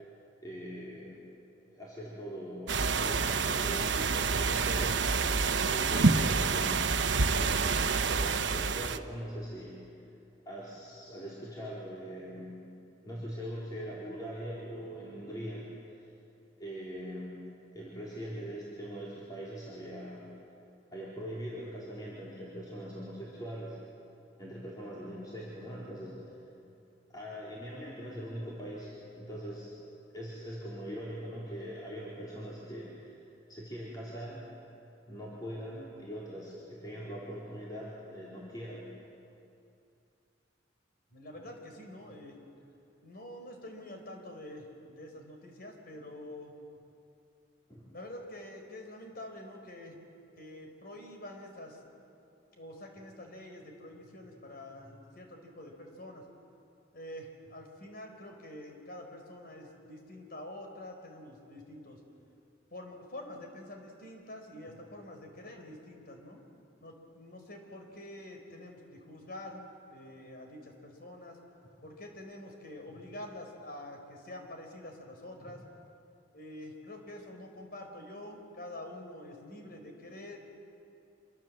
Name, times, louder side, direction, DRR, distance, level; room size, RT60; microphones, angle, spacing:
voice 1, 0.4-1.2 1.7-5.3 5.6-7.0 7.3-9.8 10.4-12.6 13.0-15.7 16.6-17.4 17.7-20.3 20.9-23.8 24.4-26.4 27.1-29.7 30.1-33.2 33.5-34.4 35.1-39.0 47.7-47.9, equal, 20° left, -7 dB, 4.2 m, -42 dB
sound 1, 2.7-9.0, right 4 dB, 80° right, 1.0 m, -28 dB
voice 2, 41.1-42.4 43.0-46.5 47.9-49.9 50.4-51.8 52.5-56.2 56.9-62.0 62.7-66.4 66.8-71.4 71.8-75.6 76.3-80.4, left 1 dB, 55° left, 3 dB, 4.6 m, -46 dB
27.0 x 25.0 x 7.6 m, 2.6 s
head